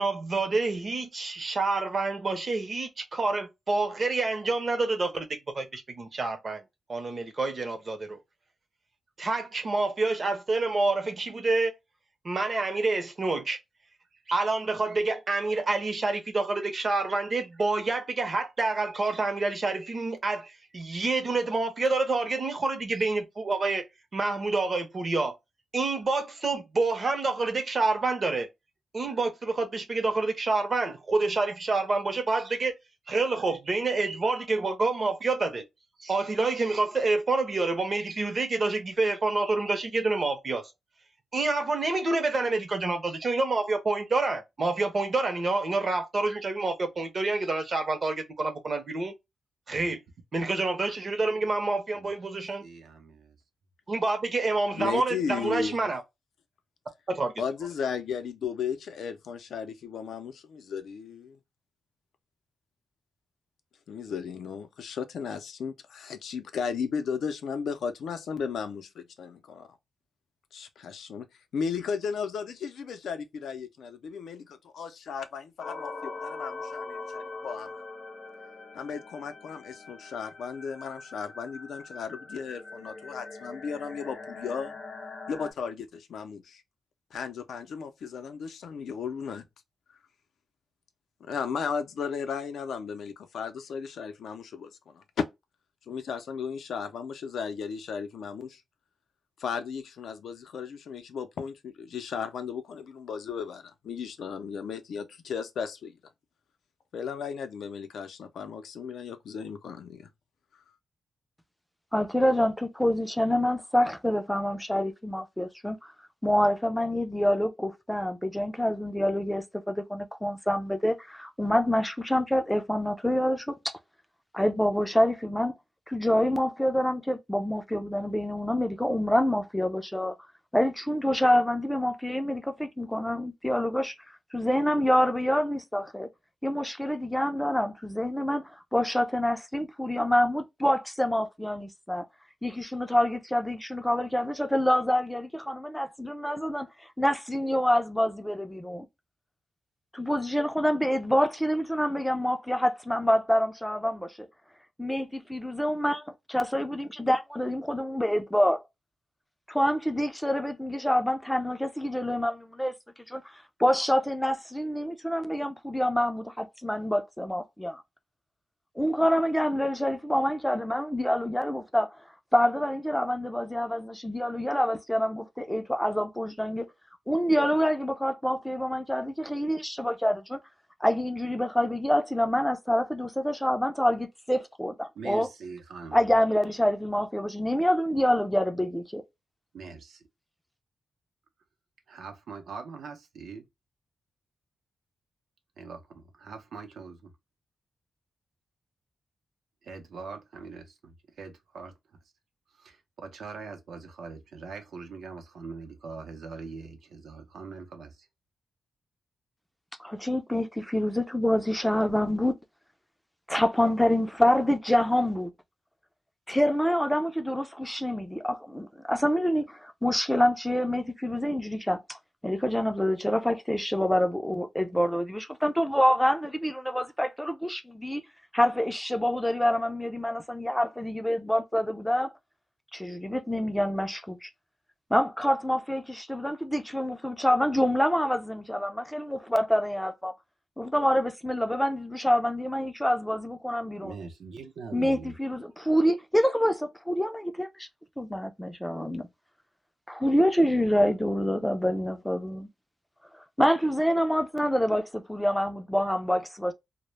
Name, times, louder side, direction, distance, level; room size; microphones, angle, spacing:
voice 1, 0.0-5.3 5.5-6.6 6.9-8.2 9.2-11.7 12.2-13.6 14.3-23.8 24.1-25.4 25.7-28.5 28.9-32.7 33.1-35.6 36.0-40.6 41.3-49.1 49.7-50.0 50.3-52.6 53.9-56.0 57.1-57.3, right 3 dB, 40° right, 0.6 m, -28 dB
voice 2, 52.6-53.4 185.0-186.1 189.5-190.0 191.9-193.5 195.6-197.1 199.6-201.7 202.6-208.1 243.8-245.1, right 4 dB, 80° right, 0.5 m, -42 dB
voice 3, 54.7-55.8 57.4-61.4 63.9-69.7 70.5-71.3 71.5-77.7 78.7-84.7 85.3-86.6 87.1-89.4 91.2-95.0 95.9-98.6 99.4-106.0 106.9-110.1, left 6 dB, 85° left, 0.4 m, -35 dB
sound 1, 75.6-85.5, left 3 dB, 60° left, 0.7 m, -42 dB
voice 4, 111.9-115.9 116.2-123.7 124.3-125.5 125.9-130.1 130.5-134.0 134.3-136.1 136.4-142.1 142.4-148.9 149.9-154.1 154.8-158.6 159.5-162.7 163.1-163.3 163.6-167.8 168.8-171.9 172.3-176.7 177.1-180.4 180.8-185.3 185.9-189.0 209.8-212.4 213.3-215.3 216.3-222.0 222.2-228.0 228.3-232.1 232.7-234.3 234.9-240.1 240.6-243.9 244.7-247.7 248.0-249.1 249.9-252.5 253.4-256.5, equal, 5° left, 0.3 m, -26 dB
2.1 x 2.0 x 3.0 m
wide cardioid pair, 110°, 0 cm